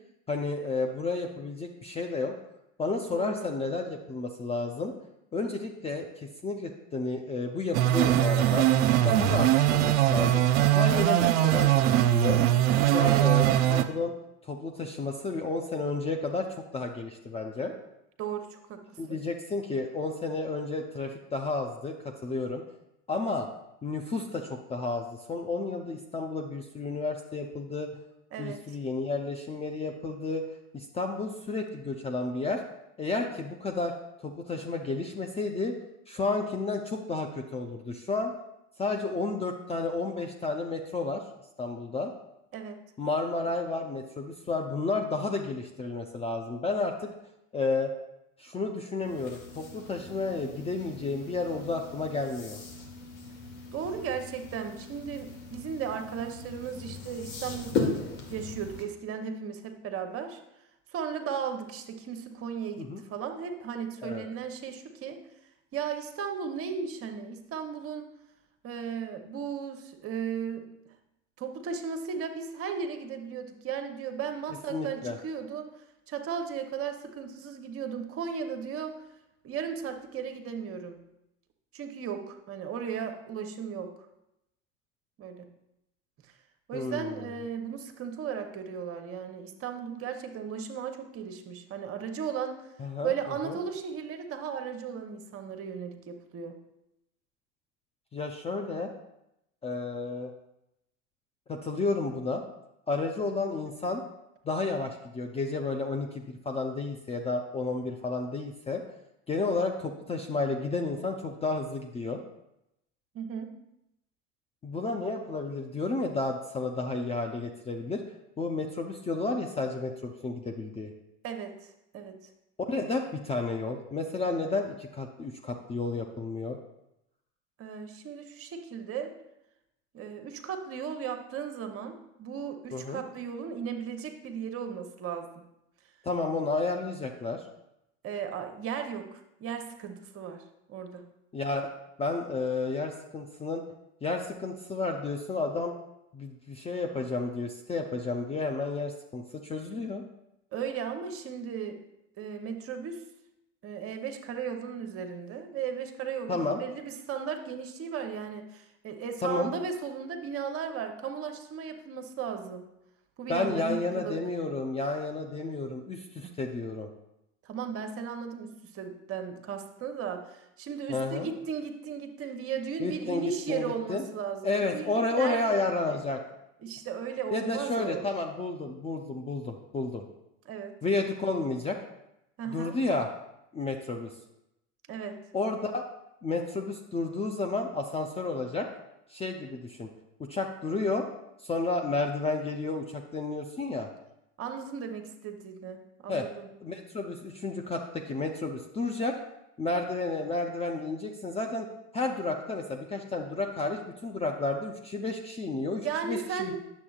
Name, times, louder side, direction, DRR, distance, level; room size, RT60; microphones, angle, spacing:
voice 1, 0.3-2.4 2.8-4.9 5.3-8.7 9.0-10.4 10.7-12.4 12.8-14.1 14.4-17.7 19.0-22.6 23.1-23.5 23.8-28.0 28.4-30.5 30.7-32.6 33.0-33.9 34.2-35.7 36.1-38.3 38.8-41.2 41.6-42.1 43.0-47.1 47.5-47.9 48.4-52.6 62.8-63.0 64.0-64.2 74.7-75.2 86.7-87.4 92.8-93.1 93.4-93.6 98.1-98.9 99.6-100.3 101.5-102.4 102.9-104.0 104.4-108.8 109.3-112.2 114.6-118.0 118.4-120.9 122.6-126.6 132.7-133.0 136.0-137.4 141.3-141.7 142.0-143.6 144.0-145.7 146.1-150.0 156.3-156.6 159.2-159.5 163.3-166.9 170.9-171.3 172.8-174.0 174.4-176.2 177.3-180.0 180.8-181.8 182.5-183.1 183.5-184.1 185.3-185.8 186.2-188.7 189.1-189.9 190.2-191.1 191.4-193.9 196.1-196.3 196.6-199.2 199.6-201.7 201.9-206.5, left 3 dB, 15° left, 3 dB, 0.5 m, -31 dB
voice 2, 3.1-3.5 13.0-13.3 18.2-19.2 28.3-28.6 42.5-42.8 53.7-58.0 58.3-60.4 60.9-65.2 65.7-68.1 68.6-70.7 71.4-75.7 76.1-79.0 79.4-81.0 81.7-83.9 85.2-85.5 86.7-92.6 93.0-96.6 113.1-113.5 121.2-122.2 127.6-129.1 129.9-135.4 138.0-140.4 140.7-141.0 150.5-151.8 152.2-153.0 153.6-162.6 163.2-164.2 167.4-176.0 176.6-178.0 180.5-180.8 182.4-182.7 184.9-185.2 194.4-196.5 205.8-206.6, right 7 dB, 35° right, 6 dB, 0.9 m, -36 dB
sound 1, 7.7-13.8, right 13 dB, 65° right, 0.6 m, -22 dB
Cat jump, 49.0-58.8, left 4 dB, 75° left, 1.6 m, -38 dB
9.7 x 7.1 x 2.4 m, 0.85 s
hypercardioid pair, 90°, 39 cm